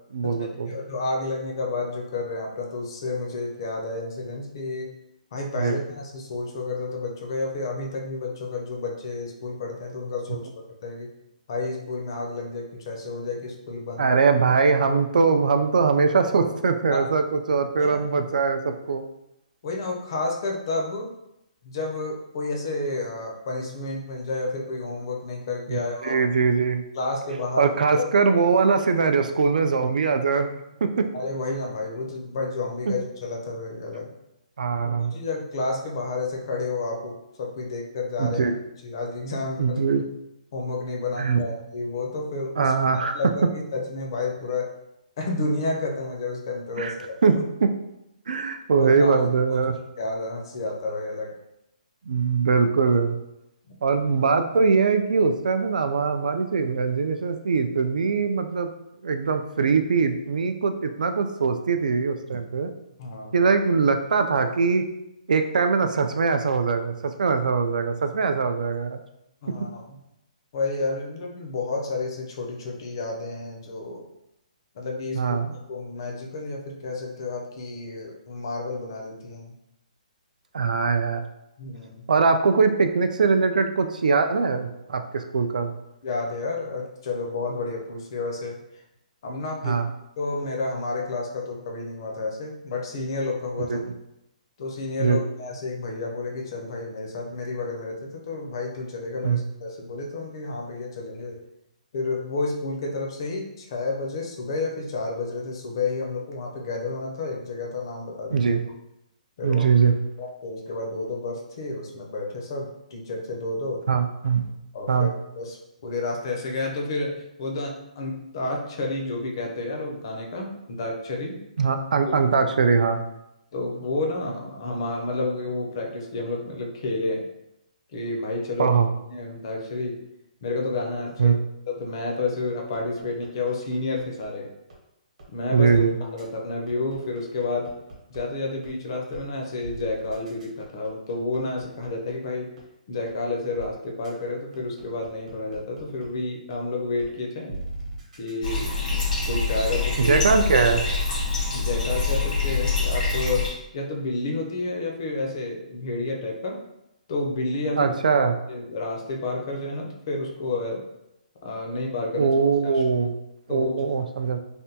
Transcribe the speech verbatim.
बोलने को। जो आग लगने का बात जो कर रहे हैं आपने, तो उससे मुझे एक याद आया इंसिडेंस कि भाई पहले जी, ना ऐसे सोच हुआ करता था बच्चों का, या फिर अभी तक भी बच्चों का, जो बच्चे स्कूल पढ़ते हैं तो उनका सोच हुआ करता है कि भाई स्कूल में आग लग जाए, कुछ ऐसे हो जाए कि स्कूल बंद हो। अरे भाई हम तो हम तो हमेशा सोचते थे हाँ, ऐसा कुछ और वही फिर ना, हम बचाए सबको। वही ना, और खासकर तब जब कोई ऐसे पनिशमेंट मिल जाए या फिर कोई होमवर्क नहीं करके आए हो, जी जी जी। क्लास के बाहर और खड़े हो। खासकर वो वाला सिनेरियो स्कूल में जॉम्बी आ जाए। अरे वही ना भाई, वो तो भाई जॉम्बी का जो चला था भाई अलग। तो वो हाँ चीज़ जब क्लास के बाहर ऐसे खड़े हो, आपको सब कुछ देख कर जा रहे जी हैं जी, आज एग्जाम जी। मतलब होमवर्क नहीं बना के आए, ये वो, तो फिर उस लगता है हाँ। कि सच में भाई पूरा दुनिया खत्म हो जाए उस टाइम, तो वैसे लगता है। वही वही ना, बात है वो जो यार। क्या हंसी आता है भाई अलग। बिल्कुल। और बात तो ये है कि उस टाइम ना हमा- हमारी जो इमेजिनेशन थी इतनी, मतलब एकदम फ्री थी, इतनी कुछ इतना कुछ सोचती थी उस टाइम पे कि हाँ लाइक लगता था कि एक टाइम में ना सच में ऐसा हो जाएगा, सच में ऐसा हो जाएगा, सच में ऐसा हो जाएगा यार। हाँ, वही यार, मतलब बहुत सारी ऐसी छोटी छोटी यादें हैं जो, मतलब ये स्कूल हाँ को मैजिकल या फिर कह सकते हो आपकी मार्वल बना देती हैं। हाँ यार। हम्म। और आपको कोई पिकनिक से रिलेटेड कुछ याद है आपके स्कूल का? याद है यार, अ, चलो बहुत बढ़िया पूछ लिया वैसे। हम ना पिक, हाँ तो मेरा हमारे क्लास का तो कभी नहीं हुआ था ऐसे, बट सीनियर लोग का हुआ जी था। तो सीनियर जी। लोग ने ऐसे एक भैया बोले कि चल भाई मेरे साथ, मेरी बगल में रहते थे, तो भाई तू चलेगा मेरे हम्म, साथ, ऐसे बोले तो हम कहे हाँ भैया चलेंगे। फिर वो स्कूल की तरफ से ही छः बजे सुबह या फिर चार बज रहे थे सुबह ही, हम लोग को वहाँ पे गैदर होना था, एक जगह था नाम बता जी दूंगा। फिर वहाँ जी जी। फिर उसके बाद दो दो बस थी, उसमें बैठे सब टीचर थे दो दो। हाँ हाँ और फिर हाँ। बस पूरे रास्ते ऐसे गए, तो फिर वो द अंताक्षरी जो भी कहते हैं यार उस गाने का, अंताक्षरी। हाँ अं, अंताक्षरी हाँ। तो वो ना, हम मतलब वो प्रैक्टिस की हम लोग, मतलब खेले कि भाई चलो हाँ खेलते हैं अंताक्षरी। मेरे को तो गाना अच्छा हम्म, था, तो मैं तो ऐसे पार्टिसिपेट नहीं किया, वो सीनियर थे सारे। मैं बस जी जी। गा रहा था अपना व्यू। फिर उसके बाद जाते जाते बीच रास्ते में ना ऐसे जयकाल भी दिखा था, तो वो ना ऐसे कहा जाता है कि भाई जयकाल ऐसे रास्ते पार करे तो फिर उसके बाद नहीं पढ़ा जाता, तो फिर भी हम लोग वेट किए थे कि कोई जाएगा तो फिर जयकाल क्या है? जयकाल कह सकते हैं आप, या तो बिल्ली होती है या फिर ऐसे भेड़िया टाइप का। तो बिल्ली या फिर अच्छा। रास्ते पार कर जाए ना, तो फिर उसको अ, नहीं पार करना ओ चाहिए, तो ओ वो ओ समझा।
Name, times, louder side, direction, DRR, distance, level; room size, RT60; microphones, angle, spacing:
voice 1, 0.1-0.7 5.6-5.8 14.0-19.1 25.7-26.8 27.6-31.0 32.9-33.0 34.6-35.2 38.2-38.6 39.6-40.0 41.2-41.4 42.6-43.2 46.8-46.9 47.2-47.4 47.6-47.7 48.3-49.8 52.1-53.2 53.8-58.7 59.0-62.7 63.3-64.8 65.3-69.0 75.1-75.5 80.5-81.2 82.1-85.7 89.6-89.9 93.6-93.9 95.0-95.2 99.2-99.4 108.3-108.6 109.4-109.9 113.9-114.5 114.9-115.1 121.6-123.0 128.6-128.9 131.2-131.4 135.5-135.9 150.1-150.8 157.8-158.3 162.1-163.1 163.5-164.4, right 5 dB, 80° right, 7 dB, 0.3 m, -22 dB
voice 2, 0.7-4.9 5.3-11.1 11.5-14.2 16.9-17.1 17.8-18.3 19.6-21.1 21.6-26.2 26.9-28.1 31.1-34.1 34.8-38.4 38.8-39.8 40.5-42.7 43.1-44.7 45.2-47.4 48.7-49.2 49.5-49.6 50.0-51.3 53.7-53.8 63.0-63.4 69.4-70.0 70.5-74.1 74.7-75.4 75.7-79.5 81.6-82.0 86.0-88.6 89.2-89.8 90.2-93.8 94.6-101.4 101.9-108.5 109.4-109.7 110.2-113.8 114.7-115.1 115.4-121.4 123.5-127.2 127.9-128.7 129.1-130.0 130.4-131.4 131.7-134.5 135.3-137.7 138.1-142.5 142.9-147.6 148.2-150.2 151.5-153.5 153.7-156.6 157.1-158.2 158.5-160.8 161.4-162.3 162.6-163.0 163.5-163.7, left 2 dB, 35° left, 0 dB, 0.5 m, -30 dB
sound 1, 132.7-134.3 134.7-134.8 135.2-135.3 135.7-135.8 136.2-136.3 136.7-138.2 138.6-138.7 139.1-139.3 139.6-142.1 142.6-142.7 143.1-143.2 143.6-143.7 144.0-144.1 144.5-146.1 146.5-146.6 147.0-147.1 147.5-148.3, right 2 dB, 55° right, 0.9 m, -39 dB
Bathtub (filling or washing), 148.4-153.5, left 4 dB, 85° left, 1.5 m, -25 dB
3.3 x 2.1 x 2.7 m, 0.86 s
hypercardioid pair, 175°, 4 cm